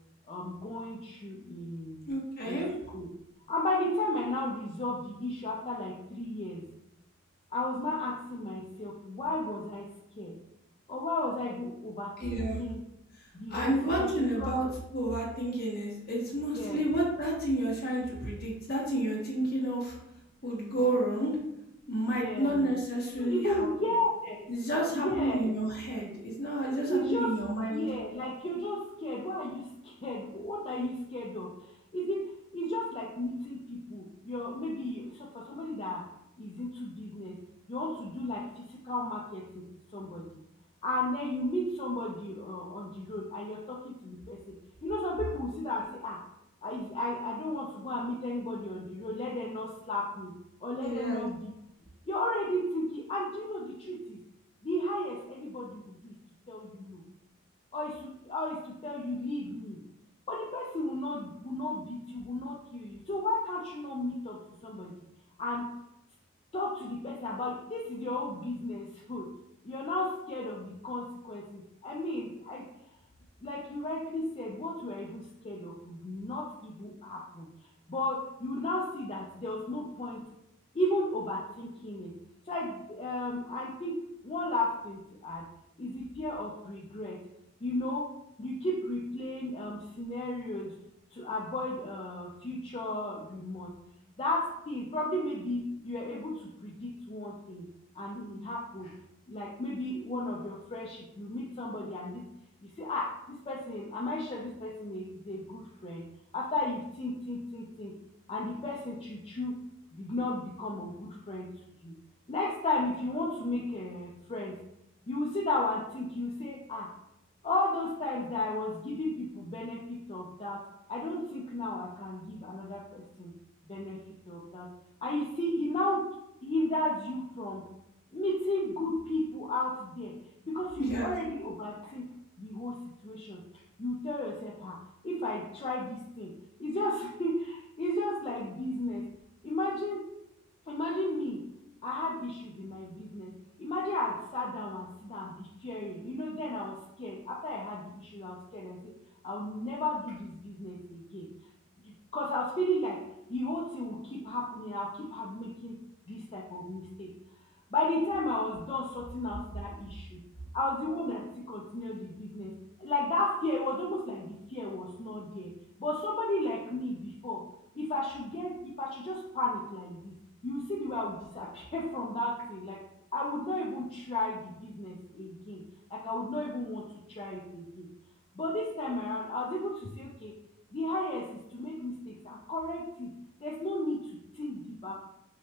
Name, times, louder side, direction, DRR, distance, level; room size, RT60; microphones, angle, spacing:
voice 1, 0.3-2.0 2.4-2.6 2.9-3.1 3.5-6.6 7.5-9.9 10.2-10.3 10.9-12.8 13.3-14.6 16.5-16.9 22.1-22.7 23.2-24.5 24.9-25.5 26.9-27.4 27.7-29.7 30.0-31.5 31.9-36.0 36.4-37.3 37.7-39.6 39.9-40.3 40.8-44.4 44.8-46.2 46.6-50.3 50.6-51.5 52.1-54.2 54.6-56.2 56.5-57.0 57.7-59.8 60.3-64.9 65.4-65.7 66.5-69.3 69.7-72.6 73.4-77.5 77.9-80.2 80.8-82.1 82.5-85.4 85.8-87.2 87.6-88.1 88.4-90.7 91.2-93.7 94.2-97.7 98.0-98.9 99.3-102.2 102.6-106.0 106.3-107.9 108.3-109.6 110.0-111.5 111.8-111.9 112.3-114.6 115.1-116.9 117.4-120.6 120.9-123.3 123.7-124.0 124.3-124.7 125.0-126.1 126.4-127.6 128.1-130.1 130.5-132.1 132.4-132.8 133.0-133.4 133.8-134.7 135.0-136.3 136.6-139.1 139.4-140.1 140.7-141.4 141.8-143.3 143.6-148.9 149.2-151.3 152.1-153.0 153.3-155.8 156.1-157.1 157.7-160.2 160.5-162.5 162.8-165.5 165.8-167.4 167.8-170.2 170.4-172.8 173.1-175.6 175.9-176.9 177.2-177.6 178.4-180.3 180.7-181.3 181.5-183.1 183.4-184.1 184.4-184.9, left 1 dB, 30° left, -3 dB, 0.4 m, -34 dB
voice 2, 2.1-2.7 12.2-12.6 13.2-14.7 14.9-19.9 20.4-21.4 21.9-23.7 24.5-27.8 50.8-51.3 130.8-131.1, right 1 dB, 50° left, -4 dB, 1.1 m, -30 dB
4.8 x 2.1 x 2.8 m, 0.83 s
head